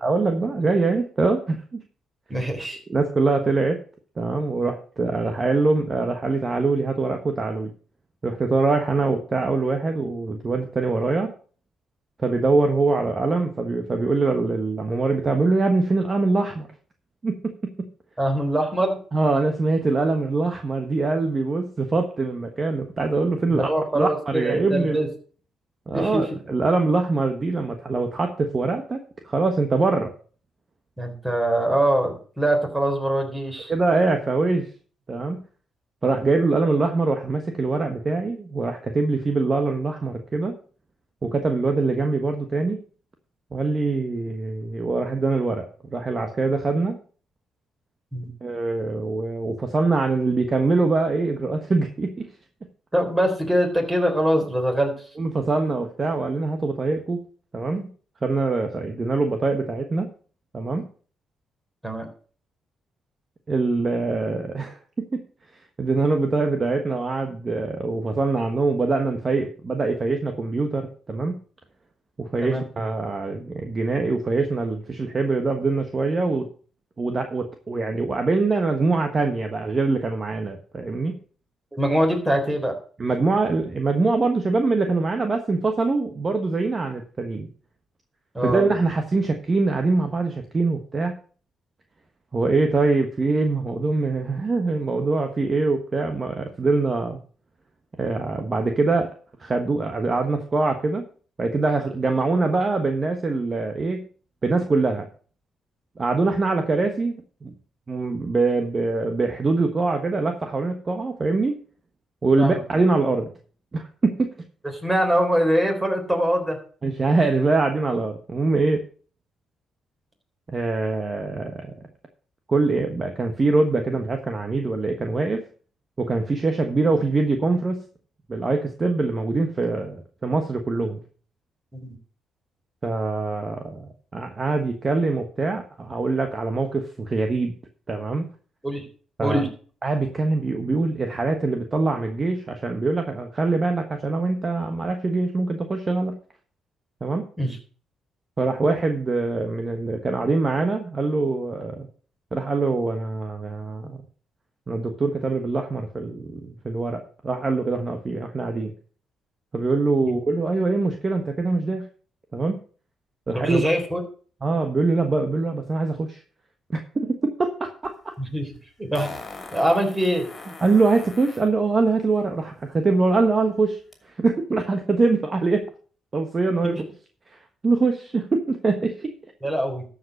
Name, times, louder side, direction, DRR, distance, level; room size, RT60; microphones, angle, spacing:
voice 1, 0.0-1.8 2.9-3.8 4.2-7.7 8.2-11.3 12.2-16.7 17.2-17.9 19.1-23.7 23.9-25.1 25.9-29.0 29.2-30.1 33.7-34.7 35.1-35.4 36.0-40.5 41.2-42.8 43.5-47.0 48.4-52.3 55.2-57.2 57.5-57.9 58.2-60.1 60.5-60.8 63.5-64.8 65.1-65.2 65.8-71.4 72.2-76.5 77.0-81.2 83.0-87.5 88.4-91.2 92.3-97.2 98.0-99.1 99.4-101.0 101.4-104.1 104.4-105.1 106.0-107.2 107.4-107.5 107.9-111.6 112.2-113.3 113.7-114.3 116.8-118.8 120.5-121.7 122.5-125.4 126.0-127.8 128.3-131.0 132.8-137.5 137.9-138.3 139.2-139.4 139.8-146.2 147.0-147.2 148.4-151.9 152.3-154.0 154.7-158.7 159.5-161.9 162.3-162.6 163.3-163.6 164.4-166.2 166.7-167.9 170.6-173.8 174.0-175.6 176.1-176.8 177.3-179.1, right 3 dB, 30° right, 5 dB, 1.2 m, -23 dB
voice 2, 2.3-2.8 18.2-19.0 23.5-25.1 25.9-26.4 31.0-33.7 48.1-48.3 52.9-54.9 61.8-62.1 72.4-72.6 81.7-82.7 88.3-88.6 112.4-112.6 114.8-116.6 131.7-131.9 138.6-138.9 139.2-139.5 147.4-147.6 160.0-160.2 163.3-164.0 168.2-168.5 168.8-169.1 169.5-170.3 176.6-176.8 179.4-179.8, right 1 dB, 10° right, 2 dB, 3.8 m, -23 dB
Fart, 167.8-167.9 168.9-171.5 173.9-174.0, left 3 dB, 30° left, 2.8 m, -40 dB
13.0 x 5.1 x 6.5 m, 0.43 s
cardioid pair, 90°, 0 cm